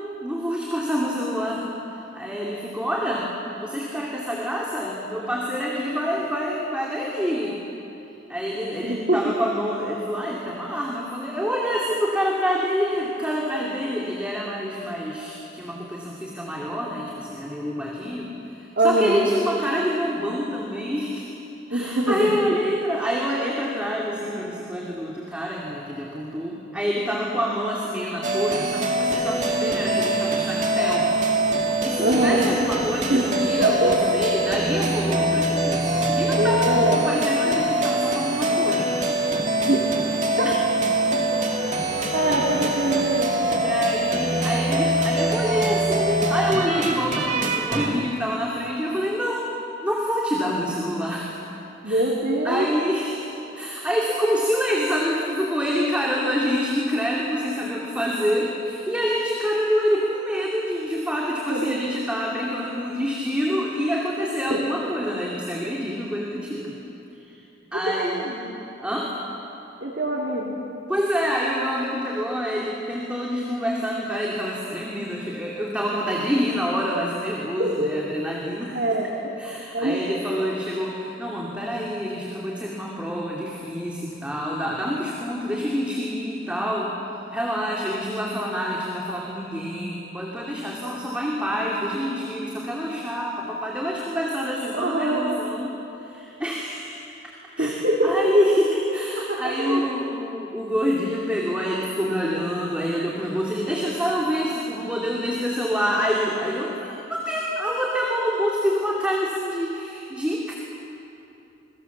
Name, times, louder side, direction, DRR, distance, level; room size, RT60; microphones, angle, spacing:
voice 1, 0.2-1.7 1.9-3.3 3.6-7.5 8.3-21.2 21.7-31.1 31.8-39.1 40.4-40.5 43.6-49.5 49.8-51.3 51.8-52.1 52.4-53.3 53.5-66.8 67.1-67.3 67.7-68.5 68.8-69.1 70.9-78.8 79.4-86.9 87.3-95.7 96.0-97.0 97.6-97.7 98.0-110.5, equal, 5° right, -4 dB, 2.5 m, -27 dB
voice 2, 8.8-9.3 18.8-19.3 21.7-22.3 32.0-32.6 33.1-33.3 33.6-34.1 36.3-37.1 39.7-39.9 40.4-40.5 42.1-43.4 51.8-52.7 61.5-61.8 64.5-64.6 67.9-68.5 69.8-70.5 77.6-77.9 78.7-79.3 79.7-80.0 94.7-95.4 97.6-98.4 99.3-99.8, right 1 dB, 65° right, -2 dB, 2.4 m, -23 dB
sound 1, 28.2-47.9, right 1 dB, 45° right, 2.3 m, -24 dB
27.0 x 23.0 x 7.3 m, 3.0 s
head